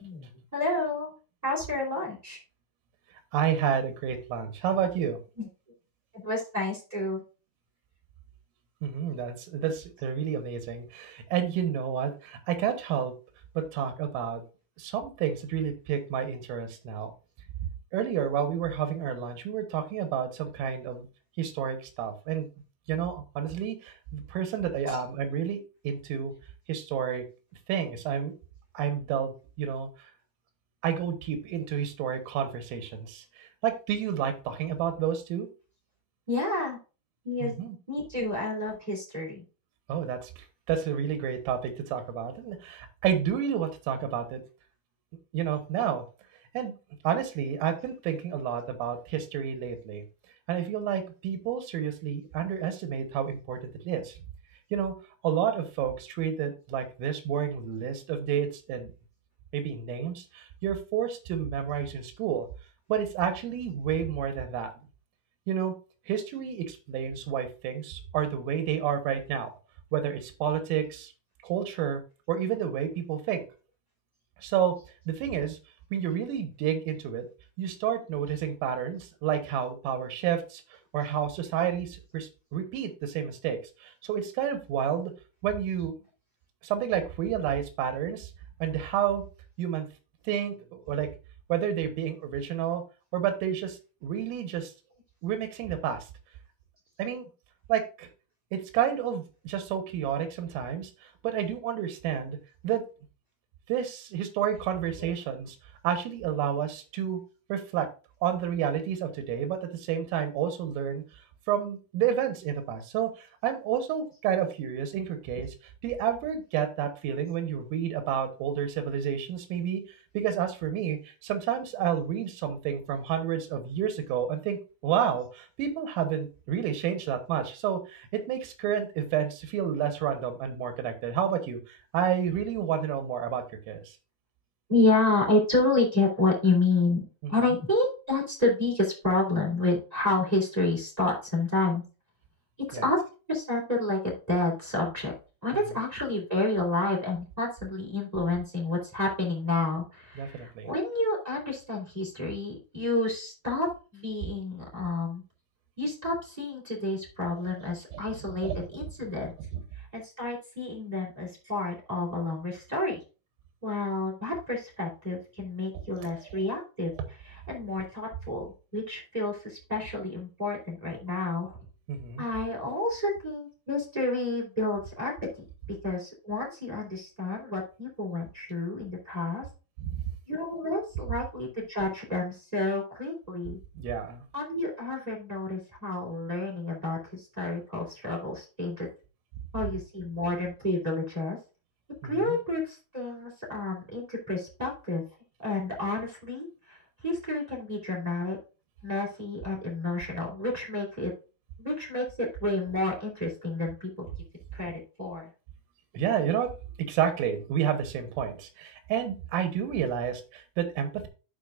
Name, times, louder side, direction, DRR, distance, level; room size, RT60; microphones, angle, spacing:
voice 1, 0.0-1.1 1.4-2.4 5.4-5.5 6.1-7.2 24.8-25.1 36.3-36.8 37.2-37.5 37.9-39.4 105.0-105.1 134.7-141.8 142.7-143.0 143.3-145.1 145.4-153.7 153.9-155.2 155.8-159.3 159.9-163.0 163.6-168.5 168.7-171.6 172.2-175.1 175.8-179.4 180.3-183.6 184.3-188.9 189.5-191.4 192.0-195.0 195.4-196.8 197.0-198.4 198.8-201.1 201.6-204.0 204.5-205.3, left 2 dB, 10° right, -3 dB, 2.3 m, -29 dB
voice 2, 3.3-5.2 8.8-13.1 13.6-14.4 14.8-17.1 17.9-21.1 21.4-22.5 22.9-26.3 26.7-27.3 27.7-28.3 28.8-29.9 30.8-35.5 37.4-37.8 39.9-44.4 45.3-46.0 46.5-46.7 47.0-50.1 50.5-54.2 54.7-54.9 55.2-58.9 59.5-62.5 62.9-64.7 65.5-65.7 66.1-69.5 69.9-71.1 71.4-72.0 72.3-73.5 74.4-74.8 75.1-75.6 75.9-77.3 77.6-80.6 80.9-85.1 85.4-85.9 86.6-88.3 88.6-89.2 89.6-89.9 90.3-91.1 91.5-92.8 93.1-94.7 95.2-96.1 97.0-97.3 97.7-98.1 98.5-100.9 101.2-102.4 102.6-102.8 103.7-105.6 105.8-107.2 107.5-107.9 108.2-111.0 111.5-115.6 115.8-119.8 120.2-133.9 137.2-137.3 142.7-142.8 145.5-145.6 150.2-150.7 157.9-158.0 158.4-158.6 159.5-159.6 166.0-166.1 171.9-172.3 179.8-180.0 183.8-184.3 192.0-192.4 205.9-206.5 206.8-211.1, right 9 dB, 85° right, 8 dB, 3.9 m, -30 dB
14.0 x 4.9 x 2.5 m, 0.33 s
omnidirectional pair, 5.8 m